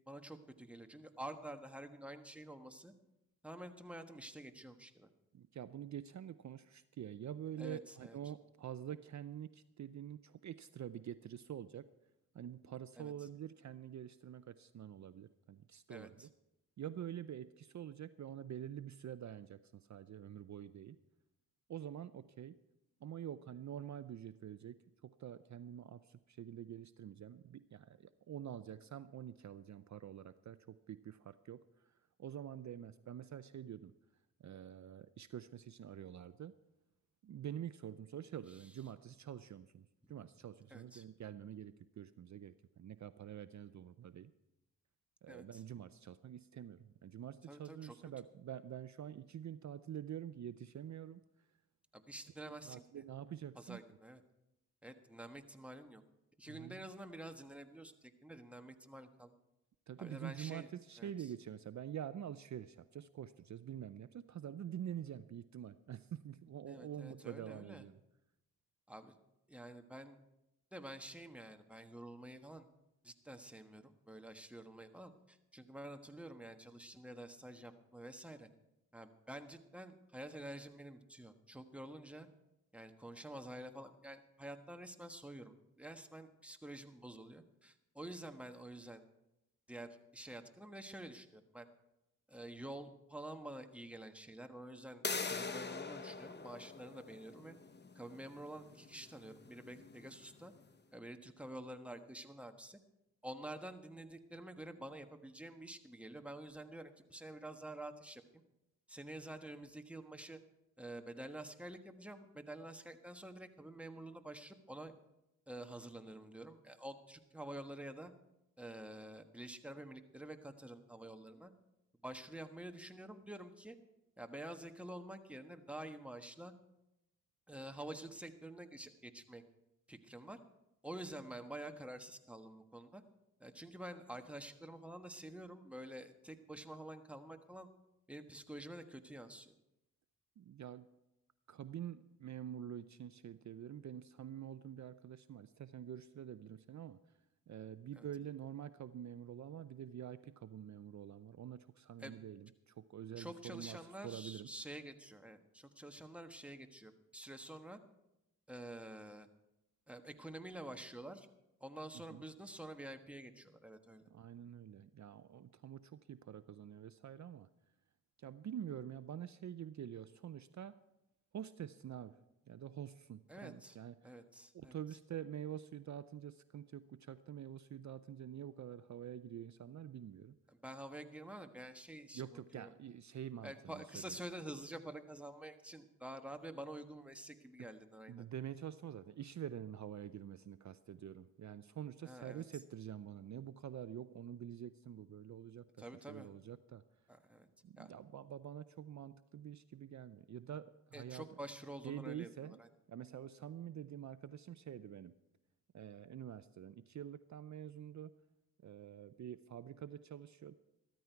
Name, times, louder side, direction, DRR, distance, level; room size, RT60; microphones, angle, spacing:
voice 1, 0.1-2.9 3.4-5.1 7.6-8.2 13.0-13.1 15.9-16.3 40.7-41.0 45.3-45.6 47.5-47.9 51.9-52.8 53.5-54.2 54.8-56.0 56.4-59.3 60.0-60.7 61.0-61.3 66.7-67.9 68.9-69.2 69.5-70.2 70.7-72.7 73.0-78.5 78.9-82.3 82.7-89.0 89.7-91.7 92.3-97.6 97.9-100.5 100.9-102.8 103.2-108.4 108.9-110.4 110.8-114.9 115.5-118.1 118.6-121.5 122.0-123.8 124.2-126.5 127.5-129.4 129.9-130.4 130.8-133.0 133.4-137.7 138.1-139.5 148.0-148.1 152.0-152.1 153.2-157.8 158.5-159.3 159.9-161.3 161.6-164.1 173.3-173.8 174.0-174.8 180.5-182.7 183.4-188.2 192.0-192.4 195.8-196.3 197.1-197.5 197.8-197.9 200.9-202.3 202.6-202.7, right 1 dB, 5° right, 6 dB, 1.3 m, -49 dB
voice 2, 5.3-11.9 12.3-16.3 16.8-21.0 21.7-22.6 23.0-31.9 32.2-33.9 34.4-36.5 37.2-44.3 45.2-51.5 52.5-53.8 56.5-56.9 59.9-68.0 140.4-140.9 141.5-147.0 147.5-153.8 154.0-154.5 162.1-162.2 164.1-167.5 168.2-170.8 171.3-174.2 174.5-180.4 182.1-184.2 188.1-196.8 197.6-201.3 201.8-202.6 202.9-205.2 205.7-208.1 208.6-210.5, right 10 dB, 55° right, 14 dB, 0.5 m, -47 dB
sound 1, 95.0-100.6, left 4 dB, 30° left, 1.0 m, -44 dB
14.0 x 13.5 x 4.6 m, 0.89 s
cardioid pair, 60°, 35 cm